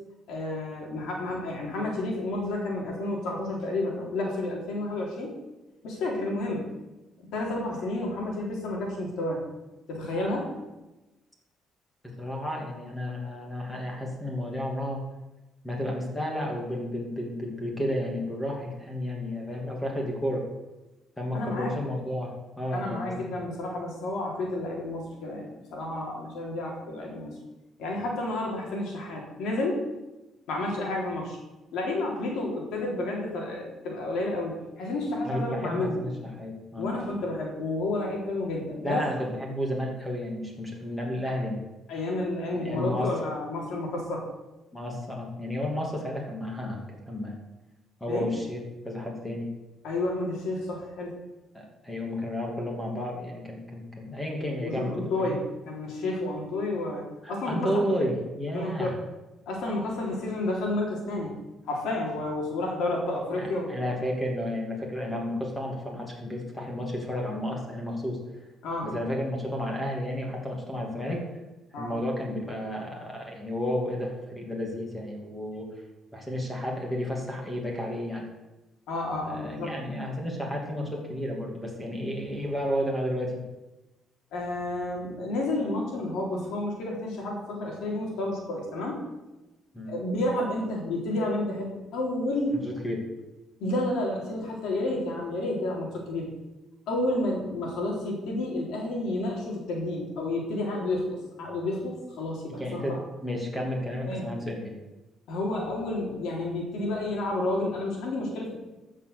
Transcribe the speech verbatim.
آه محمد يعني محمد شريف الماتش ده كان من ألفين وتسعتاشر تقريبا، لا سوري ألفين وواحد وعشرين مش فاكر، المهم ثلاث اربع سنين ومحمد شريف لسه ما جابش مستواه، تتخيلها؟ بصراحة يعني أنا أنا أنا أنا حاسس إن المواضيع عمرها ما هتبقى مستاهلة أو بال بال بال بال بال يعني بالراحة يا جدعان، يعني فاهم؟ الأفراح دي كورة، فما تكبروش الموضوع. اه انا معاك جدا بصراحه، بس هو عقليه اللعيب المصري كده يعني، بصراحه انا شايف دي عقليه اللعيب المصري يعني. حتى النهارده حسين الشحات نزل ما عملش اي حاجه في الماتش، لعيب عقليته ابتدت بجد تبقى قليله قوي. حسين الشحات انا بحب حسين الشحات وانا كنت بحبه وهو لعيب حلو جدا. لا انا كنت بحبه زمان قوي يعني، مش مش من قبل الاهلي يعني، ايام الايام ولا مصر المقصه مقصه يعني. هو المقصه ساعتها كان معاها كان معاها هو والشيخ كذا حد تاني. ايوه احمد الشيخ صح حلو. ايوه كانوا بيلعبوا كلهم مع بعض يعني، كان كان كان ايا كان يعني. كان انطوي كان الشيخ وانطوي و... اصلا انطوي يعني اصلا مكسر في السيزون ده، خد مركز ثاني حرفيا وراح دوري ابطال افريقيا. انا فاكر انه يعني انا فاكر انا ما كنتش طبعا ما حدش كان بيفتح الماتش يتفرج على المقص يعني مخصوص، آه. بس انا فاكر ماتشاته مع الاهلي يعني، وحتى ماتشاته مع الزمالك آه. الموضوع كان بيبقى يعني واو ايه ده، الفريق ده لذيذ يعني. وحسين الشحات قادر يفسح اي باك عليه يعني. اه اه, آه يعني حسين الشحات في ماتشات كبيره برضه، بس يعني ايه ايه بقى الوضع معاه دلوقتي؟ آه نزل الماتش ان هو بس هو مشكله حسين الشحات في الفتره الاخيره دي مستواه مش كويس تمام. بيلعب امتى؟ بيبتدي يلعب امتى؟ اول ماتشات كبيره. لا لا لا سيبك حتى، يا ريت يا عم يا ريت يلعب ماتشات كبيره. اول ما ما خلاص يبتدي الاهلي يناقشه في التجديد او يبتدي عقده يخلص، عقده بيخلص خلاص يبقى يعني. ماشي كمل كلامك بس انا هسأل. هو اول يعني بيبتدي بقى يلعب الراجل، انا مش عندي مشكله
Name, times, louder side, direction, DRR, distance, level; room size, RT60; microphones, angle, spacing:
voice 1, 0.3-5.3 5.8-6.7 7.3-9.4 9.9-10.5 21.3-21.7 22.7-27.3 27.8-29.8 30.5-31.4 31.7-36.0 36.8-39.0 41.9-44.3 48.1-48.3 49.8-51.1 54.6-57.7 58.0-58.1 58.5-59.0 59.5-61.4 61.7-63.9 68.6-68.9 71.7-71.9 78.9-79.7 84.3-89.0 89.9-92.6 93.6-96.3 96.9-103.0 104.1-104.3 105.3-108.6, left 2 dB, 75° left, -1 dB, 3.7 m, -30 dB
voice 2, 12.2-15.0 15.6-20.4 21.2-23.4 35.2-37.0 38.8-41.6 42.6-43.1 44.7-46.8 47.1-47.3 48.0-48.6 48.8-49.5 51.5-55.3 57.2-58.9 63.4-68.2 68.8-71.2 71.8-75.6 76.1-78.3 79.2-83.3 89.7-90.0 92.6-93.0 102.6-102.9 103.2-104.8, left 1 dB, 10° left, 0 dB, 2.6 m, -32 dB
15.0 x 6.5 x 6.7 m, 1.0 s
cardioid pair, 155°, 0 cm